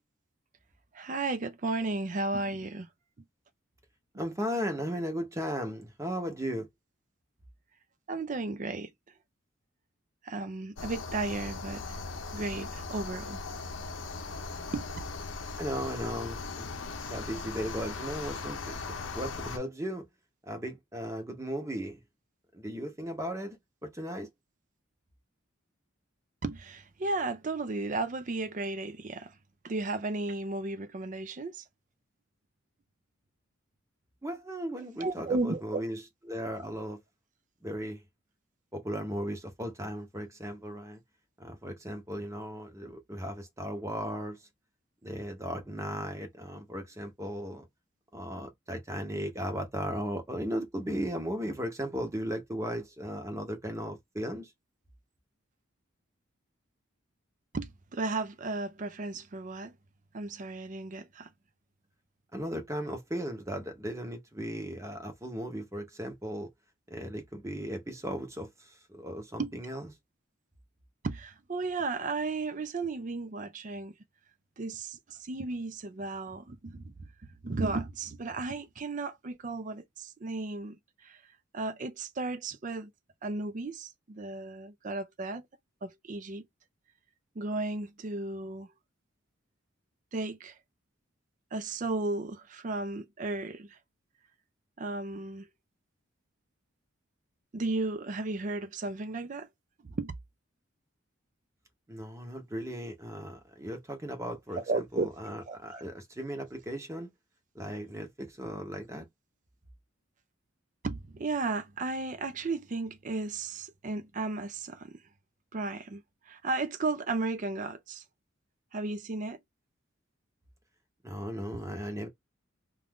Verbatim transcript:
Hi, good morning. How are you? I'm fine. I'm having a good time. How about you? I'm doing great. Um, a bit tired, but great overall. I know, I know. It's a busy day, but you know what's going to what could help you? A big, uh, good movie. Do you think about it for tonight? Yeah, totally. That would be a great idea. Do you have any movie recommendations? Well, when we talk about movies, there are a lot of very popular movies of all time. For example, right? Uh, for example, you know the- we have Star Wars, The Dark Knight. Um, for example, uh, Titanic, Avatar, or, or you know it could be a movie. For example, do you like to watch uh, another kind of films? Do I have a preference for what? I'm sorry, I didn't get that. Another kind of films that, that they don't need to be a, a full movie. For example, uh, they could be episodes of uh, something else. Oh yeah, I recently been watching this series about gods, but I cannot recall what it's named. Uh, it starts with Anubis, the god of death of Egypt, going to take a soul from Earth. Um, do you have you heard of something like that? No, not really. Uh, you're talking about, for example, uh, a a streaming application like Netflix or like that. Yeah, I actually think is in Amazon Prime. Uh, it's called American Gods. Have you seen it? No, no, I, I never.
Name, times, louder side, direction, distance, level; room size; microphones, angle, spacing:
voice 1, 0.9-2.9 8.1-8.9 10.2-12.0 12.3-13.4 14.7-14.9 26.4-29.4 29.6-31.6 35.0-35.8 57.5-59.7 60.1-61.3 69.4-69.5 71.0-73.9 74.6-76.9 77.4-80.8 81.0-81.2 81.5-82.9 83.2-85.4 85.8-86.5 87.4-88.7 90.1-90.6 91.5-93.8 94.8-95.5 97.5-99.5 99.9-100.1 104.7-105.1 105.5-105.6 110.8-115.0 115.5-118.0 118.7-119.4, right 3 dB, 40° right, 0.5 m, -34 dB
voice 2, 4.2-6.7 15.6-16.7 17.1-20.0 20.5-22.0 22.5-24.3 34.2-36.0 36.3-37.0 37.6-38.0 38.7-41.0 41.4-44.5 45.0-47.7 48.1-54.5 62.3-66.5 66.9-69.9 101.9-107.1 107.5-109.1 121.0-122.1, equal, 15° right, 0.8 m, -36 dB
sound 1, 10.8-19.6, left 4 dB, 65° left, 0.6 m, -39 dB
2.5 x 2.3 x 3.5 m
head